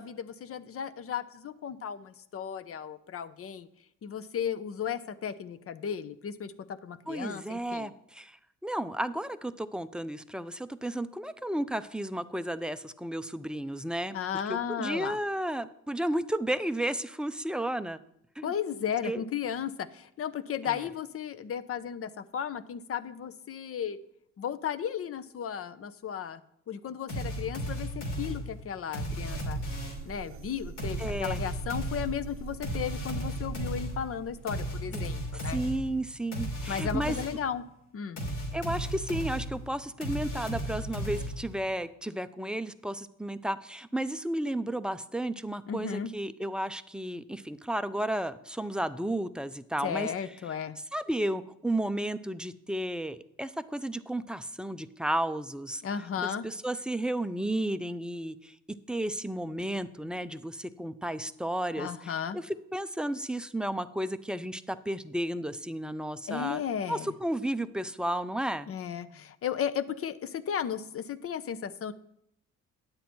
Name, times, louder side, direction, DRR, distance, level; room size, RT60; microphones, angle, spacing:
voice 1, 0.0-3.7 4.0-7.9 14.1-15.2 18.4-24.0 24.4-26.4 26.7-29.6 30.1-35.6 36.7-37.6 37.9-38.2 45.7-46.1 49.8-50.8 55.8-56.5 61.8-62.4 66.3-67.1 68.7-71.9, left 8 dB, 50° left, 13 dB, 0.7 m, -35 dB
voice 2, 7.1-14.2 14.5-18.0 18.4-18.5 19.0-19.2 20.7-20.9 31.0-31.4 34.9-35.1 35.3-37.2 38.5-50.1 50.9-55.8 56.2-66.6 66.9-68.7, right 1 dB, 5° right, 11 dB, 0.5 m, -33 dB
sound 1, 27.1-30.1 30.8-37.5 38.2-41.7, equal, 85° left, 2.8 m, -35 dB
sound 2, 29.1-34.7, right 6 dB, 45° right, 0.7 m, -43 dB
10.5 x 7.8 x 4.4 m, 0.75 s
cardioid pair, 90°, 30 cm